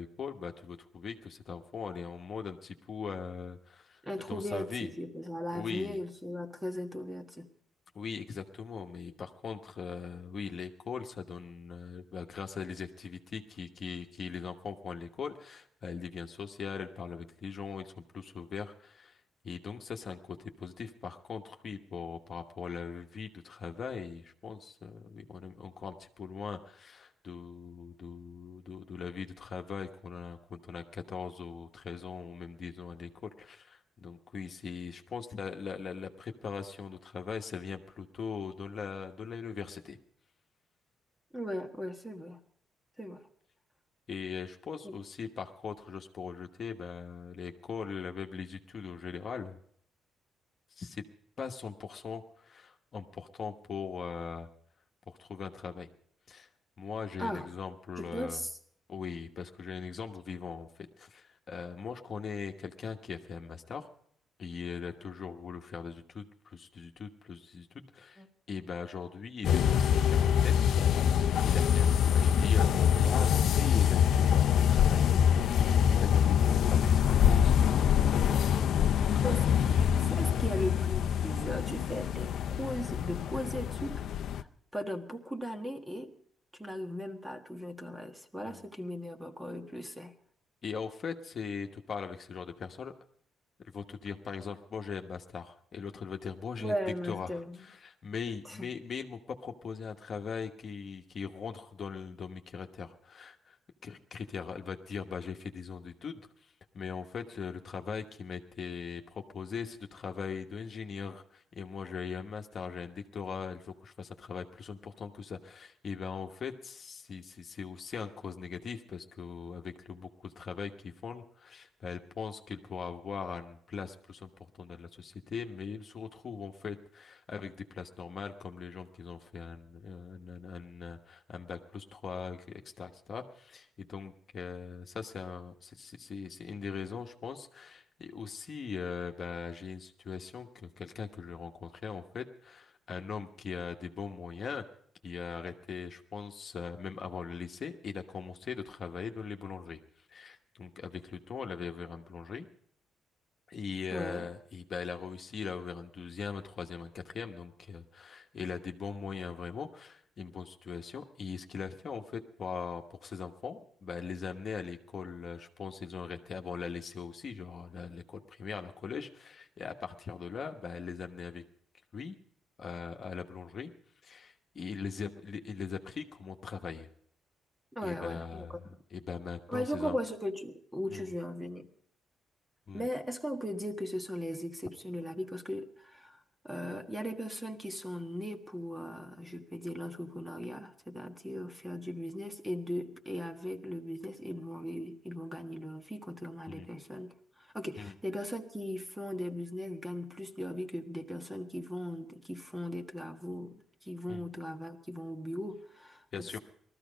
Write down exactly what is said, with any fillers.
l'école, bah, tu vas trouver que cet enfant, elle est en mode un petit peu euh, dans sa Introverti, vie. tipo, à la vie, Oui, il sera très introverti. oui, exactement. Mais par contre, euh, oui, l'école, ça donne, euh, bah, grâce à les activités qui, qui, qui les enfants font à l'école, bah, elles deviennent sociales, elles parlent avec les gens, ils sont plus ouverts. Et donc ça, c'est un côté positif. Par contre, oui, pour, par rapport à la vie de travail, je pense, euh, oui, on est encore un petit peu loin de, de, de, de la vie de travail qu'on a, quand on a quatorze ou treize ans ou même dix ans à l'école. Donc oui, c'est, je pense, la, la, la, la préparation de travail, ça vient plutôt dans la, dans l'université. Ouais, ouais, c'est vrai, c'est vrai. Et euh, je pense aussi, par contre, juste pour rejeter, ben, l'école, même les études en général, c'est pas cent pour cent important pour, euh, pour trouver un travail. Moi, j'ai un Ah, exemple, tu euh, penses? oui, parce que j'ai un exemple vivant, en fait. Euh, moi, je connais quelqu'un qui a fait un master, et il a toujours voulu faire des études, plus des études, plus des études, et ben, aujourd'hui, il est dans sa quarantaine, il a fait un PhD à Montréal, et il a toujours pas travaillé. Il a toujours pas d'expérience, toujours pas de travail. Donc, c'est ce qui a le plus bizarre. Tu fais des grosses, de grosses études pendant beaucoup d'années et tu n'arrives même pas à trouver un travail. Voilà ce qui m'énerve encore le plus. Hein. Et en fait, c'est, tu parles avec ce genre de personnes, elles vont te dire, par exemple, moi j'ai un master, et l'autre elle va dire, moi j'ai un Ouais, doctorat. master. Mais, mais, mais ils m'ont pas proposé un travail qui, qui rentre dans le, dans mes critères. Cr- Critères. Elle va te dire, bah, j'ai fait dix ans d'études, mais en fait, euh, le travail qui m'a été proposé, c'est de travail d'ingénieur. Et moi, j'ai un master, j'ai un doctorat, il faut que je fasse un travail plus important que ça. Et ben, en fait, c'est, c'est, c'est aussi une cause négative parce que avec le beaucoup de travail qu'ils font, ben, elles pensent qu'elles pourront avoir une place plus importante dans la société, mais ils se retrouvent en fait avec des places normales comme les gens qui ont fait un, un, un, un, un bac plus trois, et cetera, et cetera. Et donc, euh, ça, c'est un, c'est, c'est, c'est c'est une des raisons, je pense. Et aussi, euh, bah, j'ai une situation que quelqu'un que j'ai rencontré, en fait, un homme qui a des bons moyens, qui a arrêté, je pense, euh, même avant le lycée, il a commencé de travailler dans les boulangeries. Donc, avec le temps, il avait ouvert une boulangerie. Et, euh, Ouais. et ben, elle a réussi, elle a ouvert un deuxième, un troisième, un quatrième. Donc, euh, elle a des bons moyens vraiment, une bonne situation. Et ce qu'il a fait en fait pour, pour ses enfants, ben, elle les a amenés à l'école. euh, Je pense ils ont arrêté avant la lycée aussi, genre la- l'école primaire, le collège. Et à partir de là, ben, elle les a amenés avec lui euh, à la boulangerie. Et il les a, il les a appris comment travailler. Et Ouais, ouais. Je ben, comprends. et ben maintenant, Ouais, je ces comprends ce enfants. que tu, où tu veux en venir. Mais est-ce qu'on peut dire que ce sont les exceptions de la vie? Parce que euh, il y a des personnes qui sont nées pour, euh, je peux dire, l'entrepreneuriat, c'est-à-dire faire du business et de, et avec le business, ils vont, ré- ils vont gagner leur vie, contrairement à des personnes. Ok, des personnes qui font des business gagnent plus leur vie que des personnes qui vont, qui font des travaux, qui vont au travail, qui vont au bureau. Bien Donc, sûr.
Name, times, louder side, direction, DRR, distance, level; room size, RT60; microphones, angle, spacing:
voice 1, 0.0-4.0 4.3-4.9 5.5-6.0 7.9-40.0 44.1-49.6 50.8-51.0 51.4-54.5 55.1-55.9 56.3-56.5 56.8-58.4 58.9-63.9 64.4-70.6 71.2-75.1 75.9-79.5 88.4-88.6 90.6-92.9 93.7-96.7 97.0-103.6 103.8-144.6 145.0-149.8 150.1-152.5 153.5-171.4 171.9-172.1 172.6-173.7 174.0-176.9 177.8-178.6 178.9-180.0 180.9-181.1 182.7-182.9 196.5-196.7 197.8-197.9 204.1-204.2 206.1-206.4, left 6 dB, 50° left, 4 dB, 1.2 m, -41 dB
voice 2, 4.0-7.5 41.3-42.4 43.0-43.2 44.8-44.9 57.2-57.5 58.0-58.6 68.2-68.3 79.2-84.0 84.3-84.5 84.7-86.1 86.5-90.1 96.6-97.6 98.4-98.7 153.9-154.3 177.7-178.4 179.5-181.7 182.7-186.2 186.4-206.4, equal, 5° right, 5 dB, 1.6 m, -38 dB
sound 1, 69.4-84.4, left 8 dB, 75° left, 0.6 m, -25 dB
18.5 x 13.5 x 5.2 m, 0.64 s
cardioid pair, 90°, 0 cm